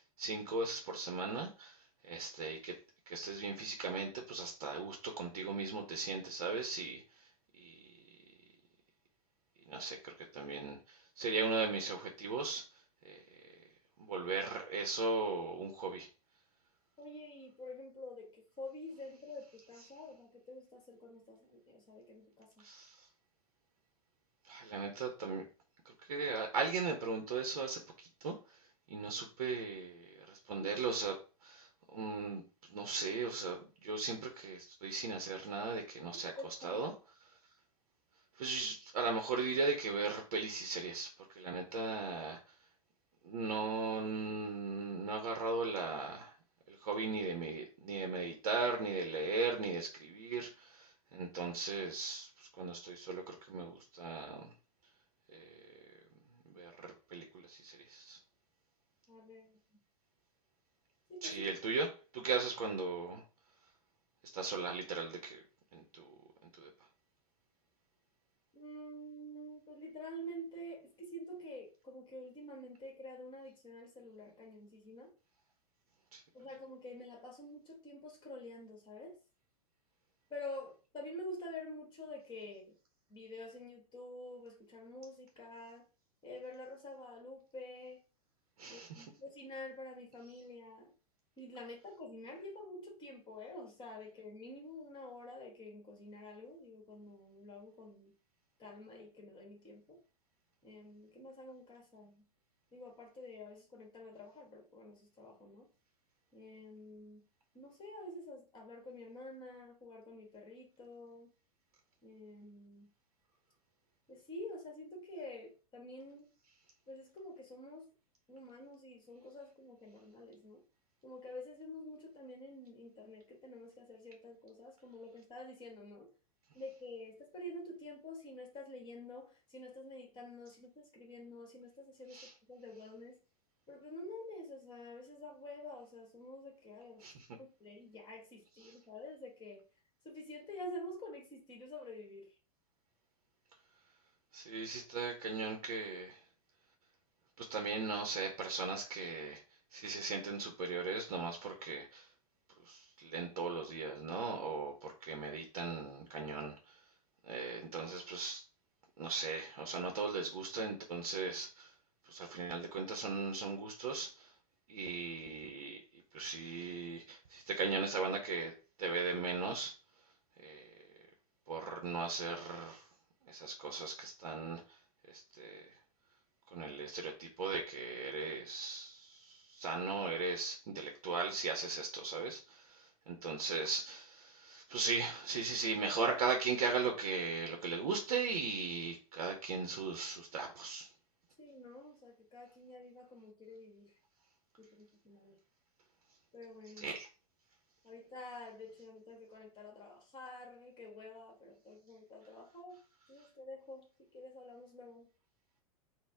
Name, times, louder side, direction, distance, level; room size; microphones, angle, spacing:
voice 1, 0.2-1.8 2.1-2.8 3.1-7.3 7.6-7.8 9.7-12.6 13.0-13.2 14.0-16.1 22.6-23.1 24.5-25.4 25.9-28.6 28.9-31.1 31.4-32.4 32.7-36.3 36.6-36.9 38.4-42.4 43.2-46.3 46.7-54.5 55.3-55.6 56.5-58.2 61.2-61.9 62.1-63.2 64.2-65.4 65.7-66.1 66.6-66.7 76.1-76.2 88.6-89.1 132.1-132.3 137.0-137.1 144.3-146.2 147.4-149.4 149.7-152.1 152.6-156.8 157.3-158.4 159.0-161.7 162.1-164.3 164.7-169.7 170.4-170.7 171.5-172.8 173.3-174.6 175.1-175.7 176.5-190.9 196.8-197.1, right 4 dB, 65° right, 0.7 m, -38 dB
voice 2, 17.0-22.6 30.6-30.7 36.4-36.9 59.1-59.6 61.1-61.4 68.5-75.1 76.3-79.2 80.3-82.8 83.1-85.9 86.2-88.0 88.7-90.9 91.4-98.1 98.6-100.0 100.6-102.2 102.7-105.7 106.3-107.2 107.5-111.3 112.0-112.9 114.1-116.3 116.9-117.9 118.3-120.6 121.0-126.1 126.5-133.2 133.7-137.1 137.4-139.6 140.0-142.3 191.4-194.0 194.6-195.4 196.3-196.9 197.8-202.8 203.1-203.9 204.1-205.1, left 1 dB, 25° left, 1.3 m, -49 dB
4.0 x 2.1 x 3.3 m
figure-of-eight pair, 100°, 19 cm